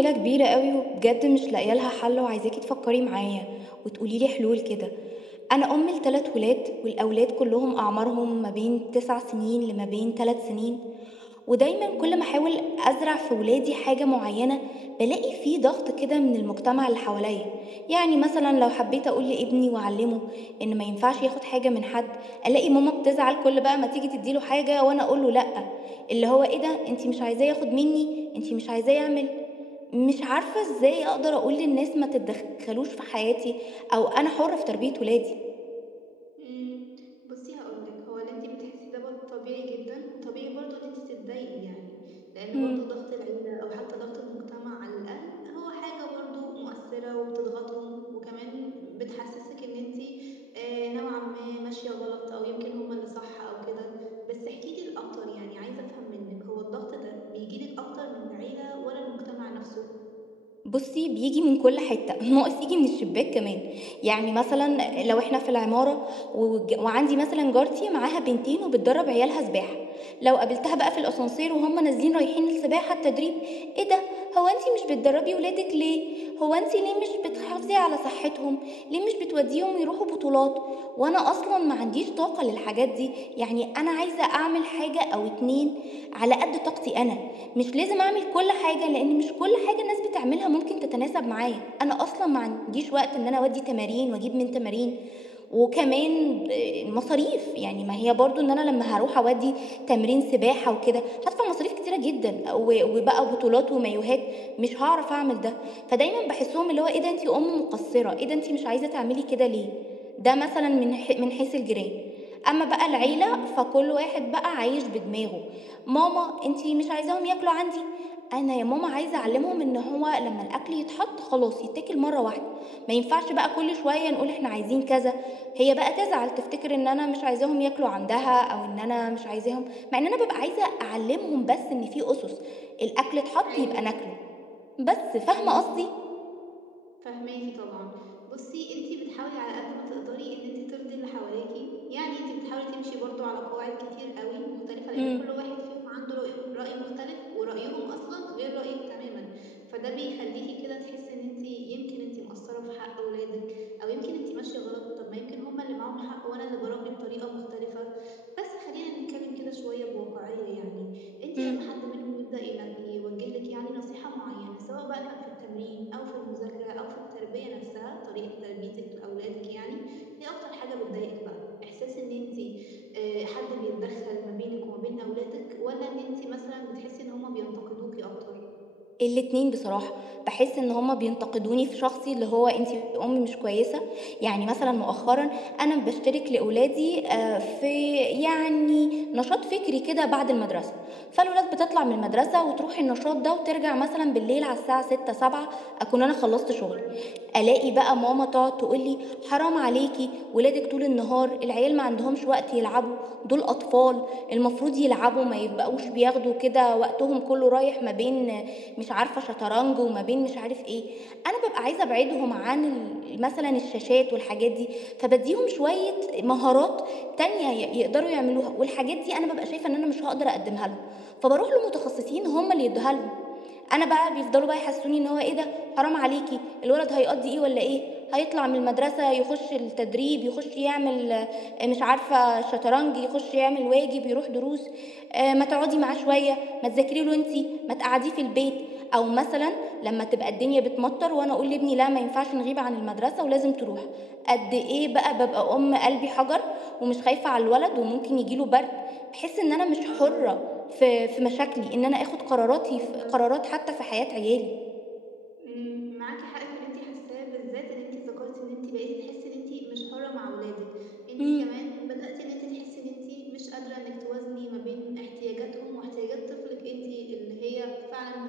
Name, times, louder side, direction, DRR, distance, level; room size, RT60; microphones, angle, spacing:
voice 1, 0.0-4.9 5.5-6.6 6.8-10.8 11.5-14.6 15.0-25.6 26.1-28.1 28.3-29.3 29.9-35.2 42.5-42.8 60.6-80.5 81.0-86.6 86.8-95.2 95.5-109.7 110.2-111.9 112.4-113.4 113.7-117.8 118.3-122.4 122.6-125.1 125.6-126.3 126.6-133.9 134.8-135.9 145.0-145.2 161.4-161.6 179.0-179.9 180.3-185.3 185.6-195.7 195.9-197.1 197.3-200.1 200.3-203.0 203.2-220.8 221.2-223.1 223.7-225.5 225.8-227.8 228.1-236.4 236.6-237.4 237.8-238.5 238.9-239.6 239.8-243.8 244.2-248.7 249.1-250.4 250.8-254.5 261.2-261.4, equal, ahead, 5 dB, 1.6 m, -24 dB
voice 2, 11.8-12.2 27.0-27.4 36.4-36.9 37.2-53.9 54.2-59.9 64.7-65.0 77.2-77.7 112.9-113.3 119.0-119.5 133.4-133.8 135.3-135.7 137.0-178.4 184.8-185.2 191.7-192.1 196.7-196.9 205.3-206.0 222.0-222.4 235.7-236.1 249.8-250.3 252.6-253.1 255.4-268.2, right 3 dB, 80° right, 4 dB, 4.3 m, -36 dB
22.5 x 16.5 x 7.8 m, 2.8 s
cardioid pair, 90°, 20 cm